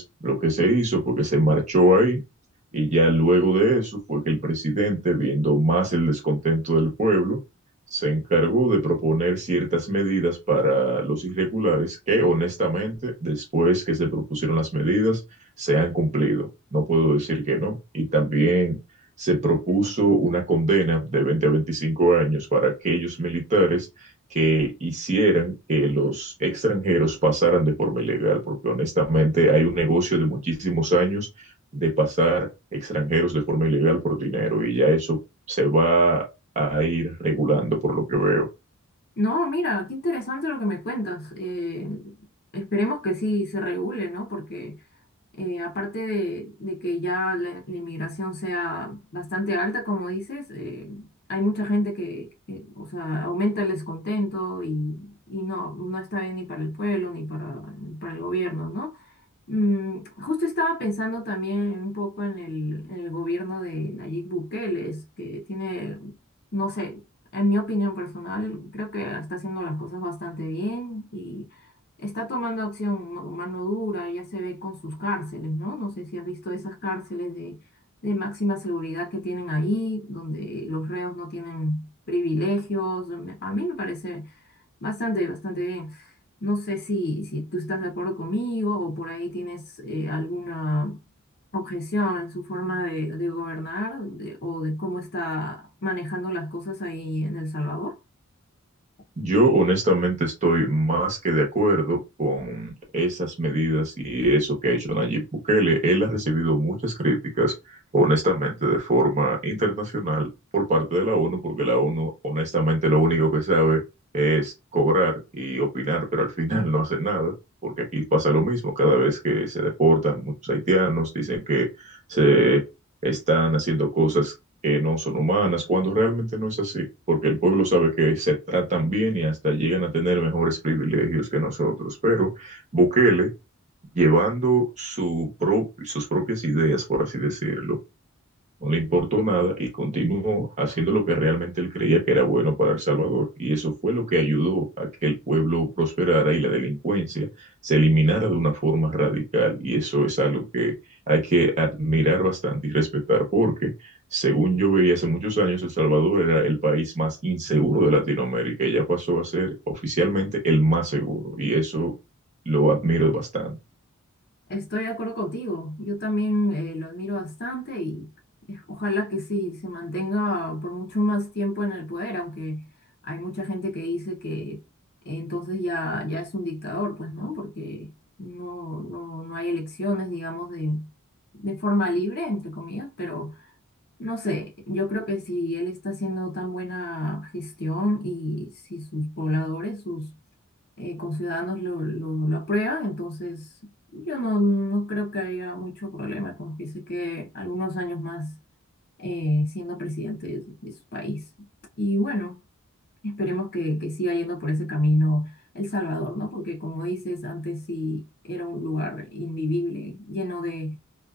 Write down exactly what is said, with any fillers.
lo que se hizo fue que se marchó ahí y ya luego de eso fue que el presidente, viendo más el descontento del pueblo, se encargó de proponer ciertas medidas para los irregulares que honestamente después que se propusieron las medidas se han cumplido. No puedo decir que no. Y también se propuso una condena de veinte a veinticinco años para aquellos militares que hicieran que los extranjeros pasaran de forma ilegal, porque honestamente hay un negocio de muchísimos años de pasar extranjeros de forma ilegal por dinero y ya eso se va a ir regulando por lo que veo. No, mira, qué interesante lo que me cuentas. Eh, esperemos que sí se regule, ¿no? Porque eh, aparte de, de que ya la, la inmigración sea bastante alta, como dices, eh, hay mucha gente que, que, o sea, aumenta el descontento y, y no, no está bien ni para el pueblo ni para, ni para el gobierno, ¿no? Mm, justo estaba pensando también un poco en el, en el gobierno de Nayib Bukele, que tiene, no sé, en mi opinión personal, creo que está haciendo las cosas bastante bien y está tomando acción mano dura, ya se ve con sus cárceles, ¿no? No sé si has visto esas cárceles de, de máxima seguridad que tienen ahí, donde los reos no tienen privilegios. A mí me parece bastante, bastante bien. No sé si, si tú estás de acuerdo conmigo o por ahí tienes eh, alguna objeción en su forma de, de gobernar de, o de cómo está manejando las cosas ahí en El Salvador. Yo honestamente estoy más que de acuerdo con esas medidas y eso que ha hecho Nayib Bukele. Él ha recibido muchas críticas, honestamente, de forma internacional por parte de la ONU, porque la ONU honestamente lo único que sabe es cobrar y opinar, pero al final no hace nada, porque aquí pasa lo mismo. Cada vez que se deportan muchos haitianos, dicen que se están haciendo cosas que no son humanas, cuando realmente no es así, porque el pueblo sabe que se tratan bien y hasta llegan a tener mejores privilegios que nosotros. Pero Bukele, llevando su pro, sus propias ideas, por así decirlo, no le importó nada y continuó haciendo lo que realmente él creía que era bueno para El Salvador. Y eso fue lo que ayudó a que el pueblo prosperara y la delincuencia se eliminara de una forma radical. Y eso es algo que hay que admirar bastante y respetar, porque según yo veía hace muchos años, El Salvador era el país más inseguro de Latinoamérica y ya pasó a ser oficialmente el más seguro. Y eso lo admiro bastante. Estoy de acuerdo contigo. Yo también eh, lo admiro bastante y ojalá que sí se mantenga por mucho más tiempo en el poder, aunque hay mucha gente que dice que entonces ya, ya es un dictador, pues, ¿no? Porque no, no, no hay elecciones, digamos, de, de forma libre, entre comillas, pero no sé, yo creo que si él está haciendo tan buena gestión y si sus pobladores, sus eh, conciudadanos lo, lo, lo aprueban, entonces yo no, no creo que haya mucho problema con que se quede algunos años más eh, siendo presidente de, de su país. Y bueno, esperemos que, que siga yendo por ese camino El Salvador, ¿no? Porque como dices, antes sí era un lugar invivible, lleno de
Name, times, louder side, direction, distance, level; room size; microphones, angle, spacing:
voice 1, 0.0-2.2 2.7-7.4 7.9-15.2 15.6-18.8 19.2-24.1 24.3-31.3 31.7-35.2 35.5-36.2 36.6-38.5 99.2-110.3 110.5-113.8 114.1-117.3 117.6-122.6 123.0-124.3 124.6-133.3 133.9-137.8 138.6-150.7 151.1-153.7 154.1-161.9 162.5-163.5, right 1 dB, 35° right, 0.9 m, -22 dB
voice 2, 39.2-42.1 42.5-44.8 45.4-51.0 51.3-59.0 59.5-66.2 66.5-67.0 67.3-71.6 72.0-77.6 78.0-84.3 84.8-86.1 86.4-91.0 91.5-98.0 164.5-168.1 168.5-172.7 173.0-174.6 175.1-177.9 178.2-180.9 181.4-183.4 184.0-190.1 190.8-193.5 193.9-198.4 199.0-201.5 201.8-202.4 203.0-210.8, left 1 dB, 45° left, 0.7 m, -29 dB
2.5 x 2.4 x 2.3 m
head